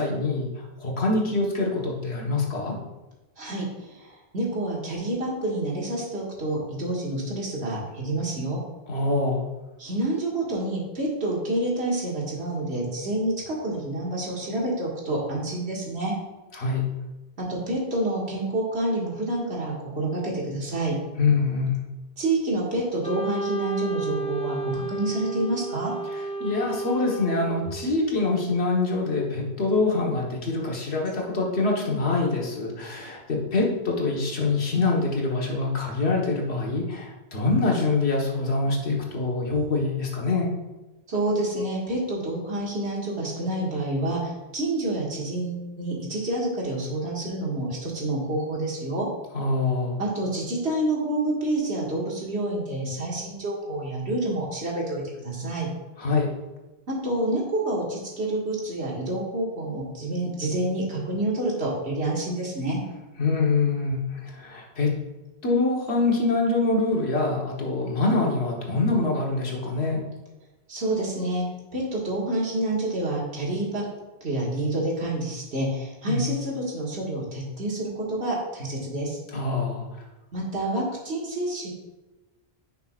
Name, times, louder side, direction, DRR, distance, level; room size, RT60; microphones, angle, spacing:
voice 1, 0.0-2.7 8.9-9.4 16.5-16.8 21.2-21.7 26.4-40.5 49.3-49.9 56.0-56.3 63.2-64.9 65.4-70.0 76.1-76.2 79.3-79.8, left 3 dB, 80° left, -2 dB, 1.7 m, -25 dB
voice 2, 3.4-4.1 4.3-8.6 9.8-16.1 17.4-21.0 22.2-25.9 41.1-49.1 50.0-55.7 56.9-62.8 70.7-71.5 71.7-73.8 74.2-79.2 80.3-81.7, right 1 dB, 85° right, -4 dB, 2.1 m, -28 dB
Wind instrument woodwind instrument, 23.0-28.1, right 3 dB, 5° left, 0.8 m, -32 dB
10.0 x 5.7 x 2.4 m, 1.1 s
omnidirectional pair, 1.1 m